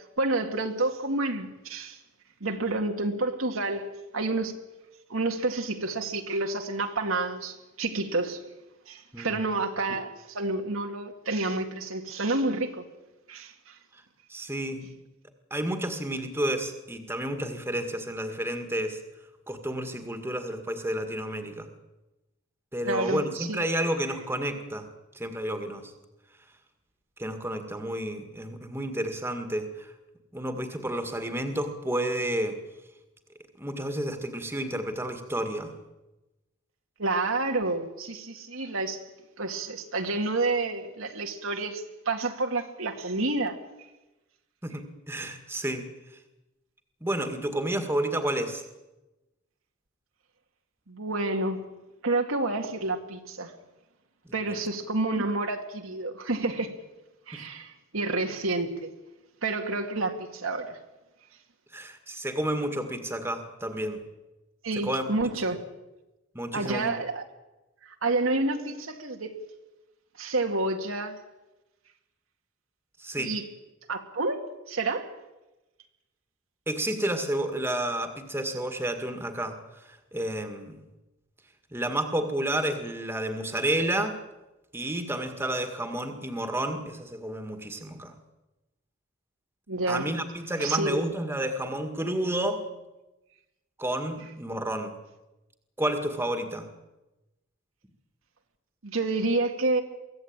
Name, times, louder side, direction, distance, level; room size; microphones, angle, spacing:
voice 1, 0.2-2.0 2.4-3.8 4.1-4.5 5.1-8.4 8.9-12.8 13.3-13.7 22.8-23.6 37.0-39.0 39.4-43.6 50.9-51.6 52.0-53.5 54.3-56.7 57.3-58.9 59.4-60.8 64.6-65.6 66.5-67.2 68.0-69.4 70.2-71.2 73.2-73.4 73.9-75.1 89.7-90.1 90.6-91.0 98.8-99.8, right 2 dB, 80° right, 2.1 m, -29 dB
voice 2, 14.3-14.9 15.5-19.0 19.5-21.7 22.7-24.9 25.1-25.9 27.2-29.9 30.3-32.6 33.6-35.7 44.6-45.9 47.0-48.6 57.3-57.4 61.7-64.0 64.8-65.3 66.3-66.9 73.0-73.3 76.7-79.6 80.1-80.8 81.7-84.2 84.7-88.1 89.9-92.7 93.8-94.9 95.8-96.7, right 1 dB, 10° right, 2.0 m, -30 dB
23.5 x 15.5 x 8.9 m
head